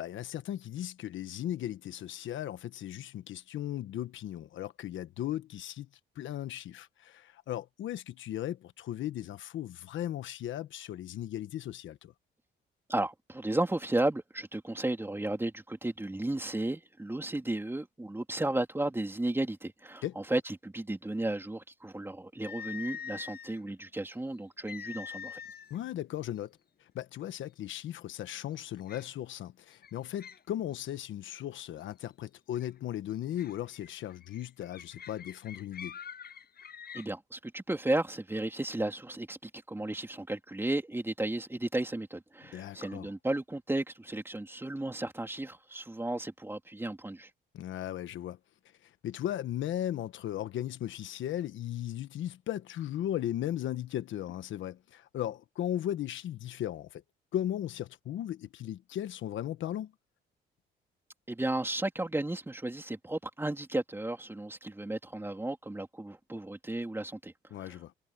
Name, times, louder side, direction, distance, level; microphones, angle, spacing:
voice 1, 0.0-5.9 6.2-12.1 20.0-20.2 25.7-26.6 26.9-36.0 42.5-43.1 47.5-48.4 49.0-57.0 57.3-59.9 67.5-67.9, left 12 dB, 75° left, 1.2 m, -37 dB
voice 2, 12.9-25.4 36.9-47.3 61.3-67.3 67.6-67.8, right 1 dB, 10° right, 3.1 m, -34 dB
sound 1, 22.4-23.6 24.6-25.8 26.1-26.4 27.1-27.2 27.6-28.1 28.9-29.1 29.7-30.4 30.7-31.1 32.5-32.8 33.3-37.1, left 7 dB, 50° left, 7.4 m, -45 dB
cardioid pair, 90°, 20 cm